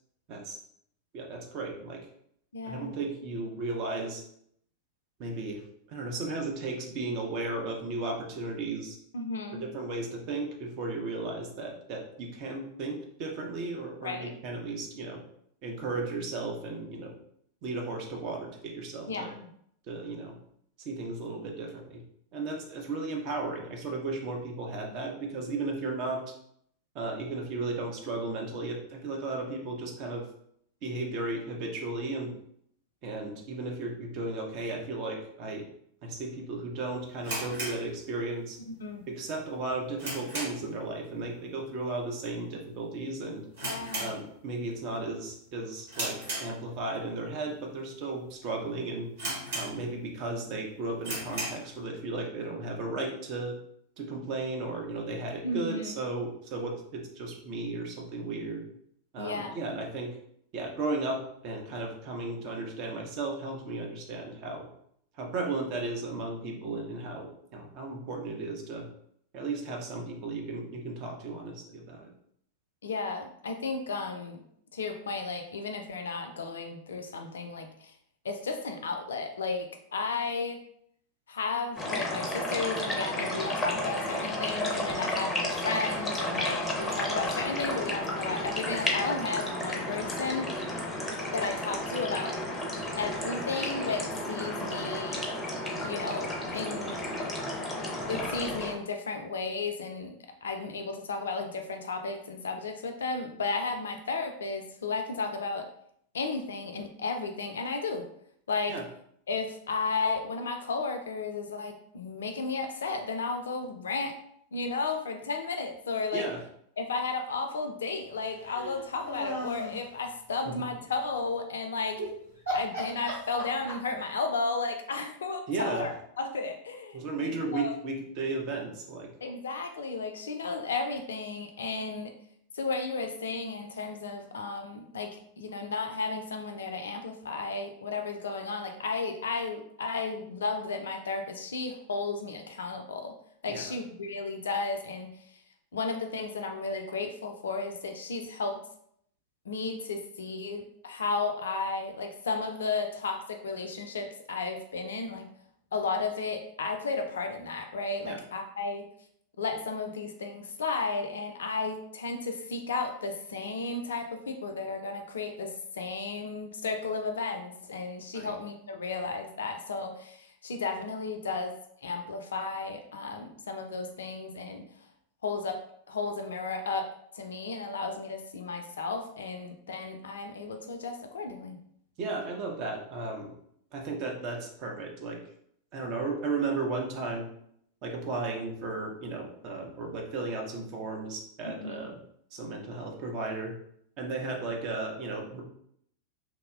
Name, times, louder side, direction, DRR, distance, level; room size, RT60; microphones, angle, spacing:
voice 1, 1.1-2.1 2.6-4.2 5.2-5.6 5.9-9.0 9.6-15.2 15.6-17.1 17.6-19.3 19.9-20.4 20.8-22.0 22.3-26.2 26.9-30.3 30.8-32.3 33.0-35.7 36.0-38.6 39.1-43.4 44.0-49.1 49.5-53.6 54.0-58.7 59.1-60.2 60.5-64.7 65.2-68.9 69.3-72.1 108.7-108.8 116.1-116.4 120.5-120.6 125.5-125.9 126.9-129.1 143.5-143.6 158.0-158.2 168.1-168.3 182.0-183.3 183.7-185.2 185.7-187.3 187.8-192.0 192.3-193.5 194.0-195.4, right 3 dB, 40° right, 1 dB, 0.5 m, -35 dB
voice 2, 2.5-3.0 9.1-9.6 14.0-14.3 19.1-19.4 38.7-39.0 43.6-44.1 55.4-55.9 59.2-59.6 66.5-66.9 72.8-74.4 74.7-77.9 78.2-80.6 81.3-90.5 91.3-92.4 93.0-95.3 95.8-97.0 98.1-105.7 106.1-108.1 108.5-108.8 109.3-114.2 114.5-116.2 116.8-122.0 122.5-127.7 129.2-132.1 132.5-143.2 143.4-145.4 145.7-148.6 149.5-155.3 155.7-158.9 159.4-174.7 175.2-181.6 191.4-191.9, left 4 dB, 65° left, 6 dB, 0.3 m, -34 dB
sound 1, 37.2-38.6 38.8-38.9 39.5-40.8 41.1-41.4 41.7-41.8 42.5-42.7 43.0-43.1 43.5-44.7 45.0-45.3 45.9-47.0 47.6-47.7 48.3-48.4 48.6-48.7 49.2-50.1 50.5-50.6 51.0-51.7, right 1 dB, 60° right, 1.1 m, -36 dB
sound 2, 81.8-98.7, left 1 dB, 15° left, 0.5 m, -32 dB
sound 3, 118.4-119.8 121.9-122.1 122.5-124.0, equal, 85° right, 1.3 m, -35 dB
2.9 x 2.0 x 2.3 m, 0.68 s
figure-of-eight pair, 90°, 0 cm